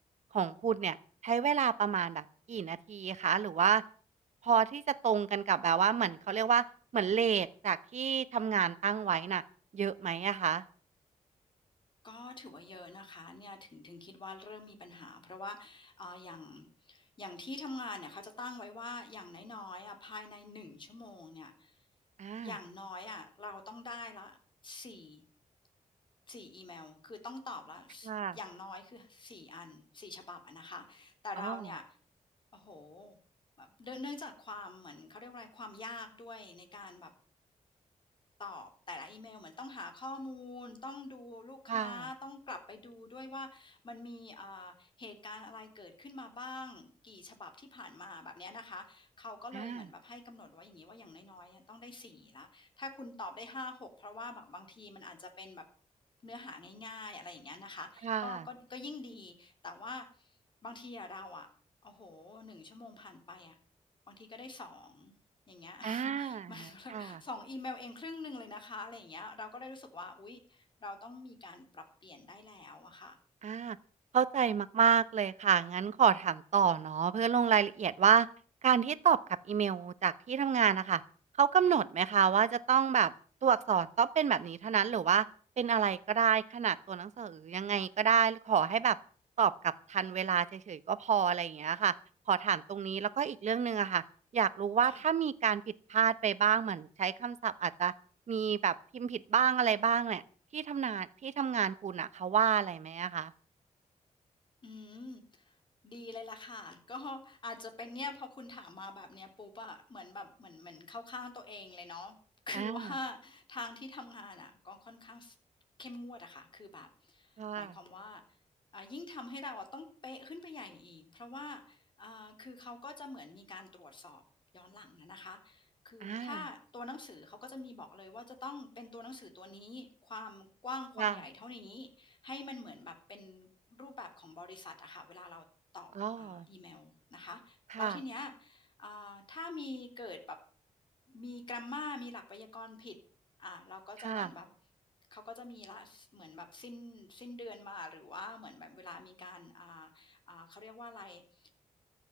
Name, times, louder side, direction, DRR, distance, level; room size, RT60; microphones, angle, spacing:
voice 1, 0.3-1.0 1.2-3.8 4.4-6.7 6.9-9.4 9.7-10.6 22.2-22.5 28.1-28.4 31.4-31.6 41.7-42.0 49.5-49.8 58.0-58.4 65.8-67.2 73.4-73.8 74.1-78.3 78.6-81.0 81.4-83.1 83.4-85.3 85.6-89.0 89.4-91.9 92.3-94.0 94.3-95.6 95.9-97.9 98.3-100.2 100.5-103.3 112.6-112.8 117.4-117.7 126.0-126.3 131.0-131.1 136.0-136.5 137.7-138.0 144.0-144.3, right 7 dB, 65° right, 15 dB, 1.0 m, -29 dB
voice 2, 12.0-21.8 22.4-24.4 24.6-25.2 26.3-31.8 32.5-33.2 33.6-37.1 38.4-55.6 56.2-60.4 60.6-61.5 61.8-63.6 64.1-65.2 65.5-73.2 94.8-95.0 104.6-105.5 105.8-112.2 112.5-115.3 115.8-118.2 118.7-124.2 124.5-135.4 135.7-140.4 141.1-143.0 143.4-144.5 145.1-151.5, left 2 dB, 40° left, 6 dB, 3.5 m, -46 dB
14.0 x 8.1 x 9.2 m, 0.43 s
wide cardioid pair, 115°, 13 cm